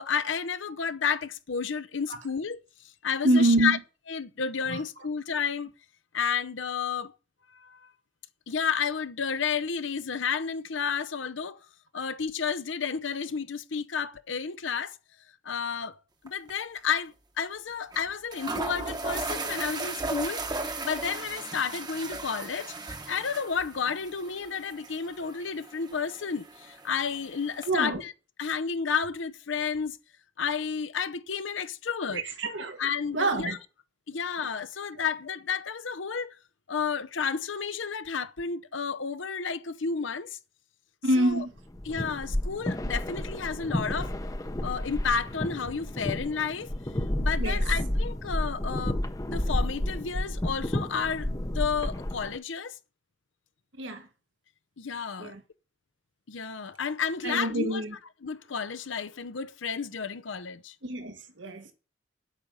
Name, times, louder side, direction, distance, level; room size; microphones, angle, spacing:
voice 1, 0.0-2.6 3.0-3.8 4.1-5.7 6.1-7.1 7.6-7.8 8.5-11.6 11.9-15.0 15.4-15.9 16.2-22.7 23.1-28.1 28.4-30.0 30.4-32.2 32.8-33.6 34.1-36.4 36.7-40.4 41.2-41.4 41.9-44.1 44.6-46.7 47.2-49.0 49.3-52.8 54.8-55.3 56.3-57.8 58.2-60.7, left 6 dB, 75° left, 0.8 m, -31 dB
voice 2, 3.2-3.8 4.7-4.8 27.7-28.0 32.1-32.8 33.1-33.6 41.0-41.5 47.4-47.6 53.8-54.1 55.2-55.4 57.2-58.0 60.8-61.7, right 1 dB, 75° right, 1.8 m, -26 dB
sound 1, 16.3-16.5 16.8-16.9 17.9-18.0 18.3-27.7, right 3 dB, 20° right, 1.1 m, -37 dB
sound 2, 41.6-52.4, left 1 dB, 20° left, 0.7 m, -31 dB
8.5 x 5.5 x 7.9 m
head